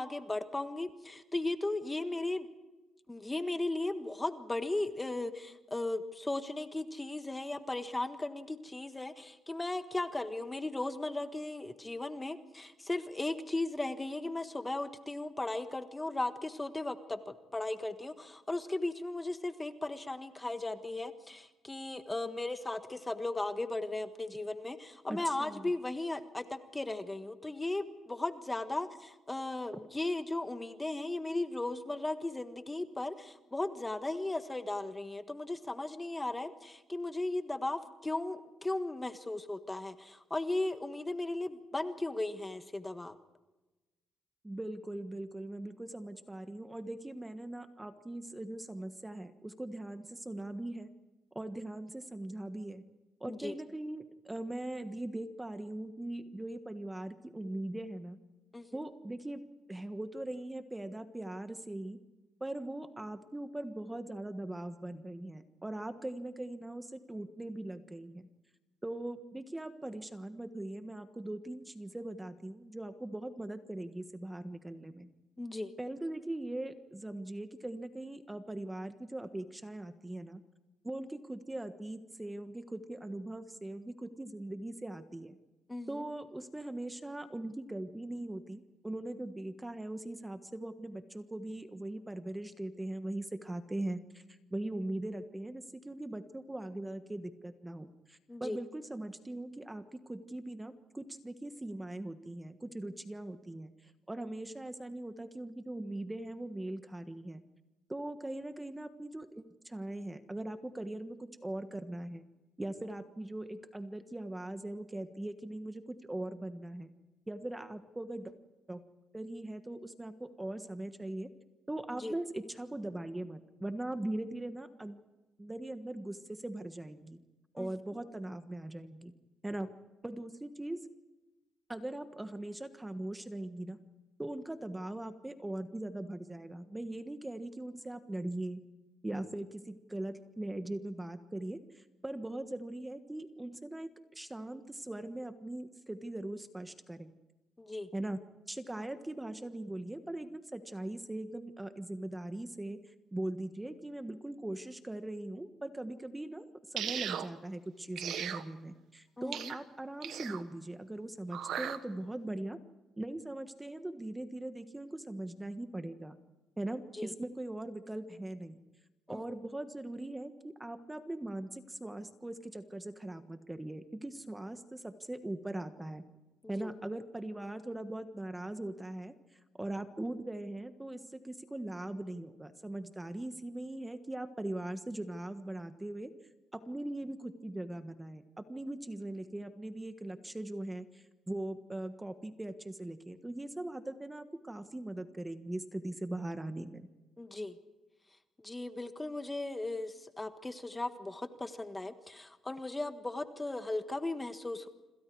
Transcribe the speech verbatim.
आगे बढ़ पाऊँगी। तो ये तो ये मेरे ये मेरे लिए बहुत बड़ी अ, अ, सोचने की चीज़ है या परेशान करने की चीज़ है कि मैं क्या कर रही हूँ। मेरी रोज़मर्रा के जीवन में सिर्फ़ एक चीज़ रह गई है कि मैं सुबह उठती हूँ, पढ़ाई करती हूँ और रात के सोते वक़्त तक प पढ़ाई करती हूँ, और उसके बीच में मुझे सिर्फ़ एक परेशानी खाई जाती है कि अ, मेरे साथ के सब लोग आगे बढ़ रहे हैं अपने जीवन में और मैं अच्छा। आज भी वहीं अ, अटक के रह गई हूँ। तो ये बहुत ज़्यादा अ, ये जो उम्मीदें हैं ये मेरी रोज़मर्रा की ज़िंदगी पर बहुत ज़्यादा ही असर डाल रही हैं। तो मुझे समझ नहीं आ रहा है कि मुझे ये दबाव क्यों क्यों महसूस होता है और ये उम्मीदें मेरे लिए बन क्यों गई हैं ऐसे दबाव? बिल्कुल, बिल्कुल, मैं बिल्कुल समझ पा रही हूँ और देखिए मैंने ना आपकी इस जो समस्या है, उसको ध्यान से सुना भी है और ध्यान से समझा भी है। और जी। कहीं न कहीं अ, मैं ये देख पा रही हूँ कि जो ये परिवार की उम्मीदें हैं ना, हुँ, हुँ। वो देखिए है हो तो रही हैं पैदा प्यार से ही, पर वो आपके ऊपर बहुत ज़्यादा दबाव बन रही हैं और आप कहीं न कहीं ना उससे टूटने भी लग गई हैं। तो देखिए, आप परेशान मत होइए, मैं आपको दो तीन चीज़ें बताती हूँ, जो आपको बहुत मदद करेगी इससे बाहर निकलने में। जी। पहले तो देखिए ये समझिए कि कहीं न कहीं अ, परिवार की जो अपेक्षाएँ आती हैं ना, वो उनके खुद के अतीत से, उनके खुद के अनुभव से, उनकी खुद की ज़िंदगी से आती है। हुँ, तो हुँ। उसमें हमेशा उनकी गलती नहीं होती, उन्होंने जो देखा है उसी हिसाब से वो अपने बच्चों को भी वही परवरिश देते हैं, वही सिखाते हैं, वही उम्मीदें रखते हैं जिससे कि उनके बच्चों को आगे जाके दिक्कत ना हो। पर जी। बिल्कुल समझती हूँ कि आपकी खुद की भी ना कुछ देखिए सीमाएँ होती हैं, कुछ रुचियाँ होती हैं और हमेशा ऐसा नहीं होता कि उनकी जो उम्मीदें हैं वो मेल खा रही हैं। तो कहीं न कहीं ना अपनी जो इच्छाएँ हैं, अगर आपको करियर में कुछ और करना है या फिर आपकी जो एक अंदर की आवाज़ है वो कहती है कि नहीं मुझे कुछ और बनना है या फिर आपको अगर डॉ डॉक्टर ही है तो उसमें आपको और समय चाहिए, तो आप जी। ना इस इच्छा को दबाइए मत, वरना आप धीरे-धीरे ना अंदर ही अंदर गुस्से से भर जाएँगी हुँ, और बहुत तनाव में आ जाएँगी, है ना? और दूसरी चीज़, अगर आप अ, हमेशा खामोश रहेंगी ना, तो उनका दबाव आप पे और भी ज़्यादा बढ़ जाएगा। मैं ये नहीं कह रही कि उनसे आप लड़िए या फिर किसी गलत लहजे में बात करिए, पर बहुत ज़रूरी है कि उनसे ना एक शांत स्वर में अपनी स्थिति ज़रूर स्पष्ट करें। जी। है ना? शिकायत की भाषा नहीं बोलिए पर एकदम सच्चाई से, एकदम अ, ज़िम्मेदारी से बोल दीजिए कि मैं बिल्कुल कोशिश कर रही हूँ, पर कभी-कभी ना समय लग जाता है कुछ चीज़ों को होने में। हुँ, तो आप हुँ। आराम से बोल दीजिए, अगर वो समझते हैं तो बहुत बढ़िया, नहीं समझते हैं तो धीरे-धीरे देखिए उनको समझना ही पड़ेगा, है ना? जी। इसमें कोई और विकल्प है नहीं। हुँ, और हुँ। बहुत ज़रूरी है कि आप ना अपने मानसिक स्वास्थ्य को इसके चक्कर से खराब मत करिए, क्योंकि स्वास्थ्य सबसे ऊपर आता है। है ना? जी। अगर परिवार थोड़ा बहुत नाराज़ होता है और आप टूट गए हैं, तो इससे किसी को लाभ नहीं होगा। समझदारी इसी में ही है कि आप परिवार से जुड़ाव बढ़ाते हुए अपने लिए भी खुद की जगह बनाएँ, अपनी भी चीज़ें लिखें, अपने भी एक लक्ष्य जो हैं वो अ, कॉपी पे अच्छे से लिखें। तो ये सब आदतें ना आपको काफ़ी मदद करेंगी इस स्थिति से बाहर आने में। जी। जी, बिल्कुल मुझे इस आपके सुझाव बहुत पसंद आए और मुझे अब बहुत हल्का भी महसूस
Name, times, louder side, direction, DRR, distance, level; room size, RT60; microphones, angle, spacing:
voice 1, 0.0-2.5 3.1-43.2 53.3-53.5 58.5-58.7 75.4-75.7 85.7-86.0 98.3-98.6 122.0-122.1 127.6-127.7 147.6-147.9 159.2-159.6 166.9-167.1 169.1-169.2 176.5-176.7 197.2-197.5 198.4-204.7, left 2 dB, 15° left, 9 dB, 1.4 m, -36 dB
voice 2, 25.1-25.7 44.4-50.9 51.3-52.8 53.2-58.2 58.7-59.4 59.7-62.0 62.4-68.3 68.8-75.1 75.8-80.4 80.8-85.4 85.9-94.2 94.5-107.4 107.9-112.3 112.6-116.9 117.3-118.3 118.7-118.8 119.1-121.3 121.7-125.0 125.4-127.2 127.5-129.1 129.4-129.7 130.0-130.8 131.7-133.8 134.2-138.6 139.0-143.9 144.1-147.1 147.9-148.2 148.5-152.8 153.1-162.6 163.0-166.2 166.6-168.6 169.1-176.1 176.5-179.1 179.6-186.1 186.5-196.9, right 1 dB, 10° right, 9 dB, 1.4 m, -40 dB
sound 1, 156.8-157.3 158.0-158.4 159.3-159.6 160.0-160.4 161.3-161.8, right 9 dB, 75° right, 1.3 m, -37 dB
27.0 x 27.0 x 4.8 m, 1.1 s
cardioid pair, 90°, 0 cm